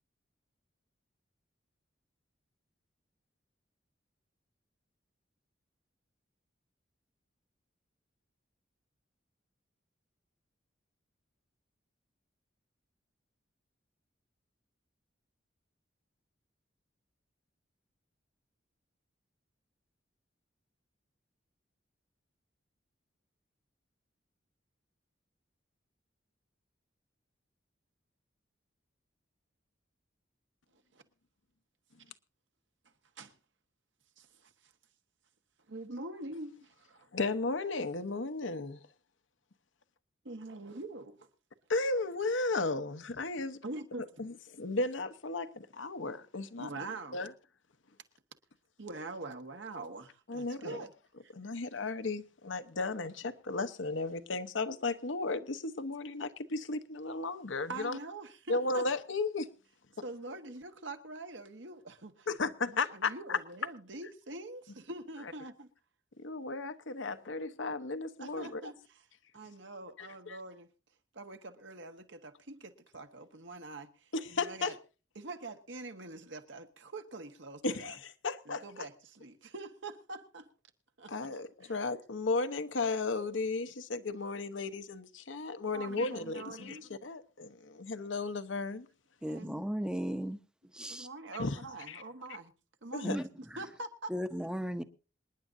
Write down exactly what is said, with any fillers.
Good morning. Good morning. Good morning. How are you? I'm well. I have been up for like an hour. It's not Wow. bad. Wow, wow, wow. I That's know. good. And I had already like done and checked the lesson and everything. So I was like, Lord, this is the morning I could be sleeping a little longer. You I don't, know. you don't want to let me? So, Lord, is your clock right? Are you are you aware of these things? Right. You aware I could have thirty-five minutes more rest? I know. Oh, Lord. If I wake up early, I look at the peek at the clock, I open one eye. And if I got, if I got any minutes left, I quickly close my eyes and go back to sleep. I tried. Morning, Coyote. She said, good morning, ladies in the chat. Morning, morning, ladies in the chat. And hello, Laverne. Good morning. Good morning. Oh, my. Oh, my. Good morning. Good morning.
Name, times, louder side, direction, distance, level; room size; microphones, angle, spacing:
voice 1, 34.2-34.7 35.7-37.1 40.2-41.3 43.6-44.0 46.6-47.2 48.8-50.9 51.2-51.3 57.7-58.9 60.0-62.3 62.6-65.7 68.2-69.0 69.3-70.7 71.1-74.7 75.1-78.0 78.4-80.5 81.0-81.8 85.7-86.9 89.2-89.6 90.9-92.5 92.8-94.1, right 2 dB, 75° right, 1.5 m, -44 dB
voice 2, 37.1-38.8 41.7-43.6 44.2-46.7 47.1-47.3 50.3-50.8 51.3-57.9 58.5-59.5 62.3-63.4 66.2-68.6 70.0-70.4 74.1-74.7 77.6-78.8 81.1-88.9 90.8-91.0 91.4-91.6 91.9-92.0 92.9-93.2, left 3 dB, 85° left, 1.0 m, -35 dB
voice 3, 89.2-90.4 90.7-91.1 93.0-93.3 94.1-94.8, equal, 5° right, 0.7 m, -35 dB
27.0 x 10.0 x 2.7 m
head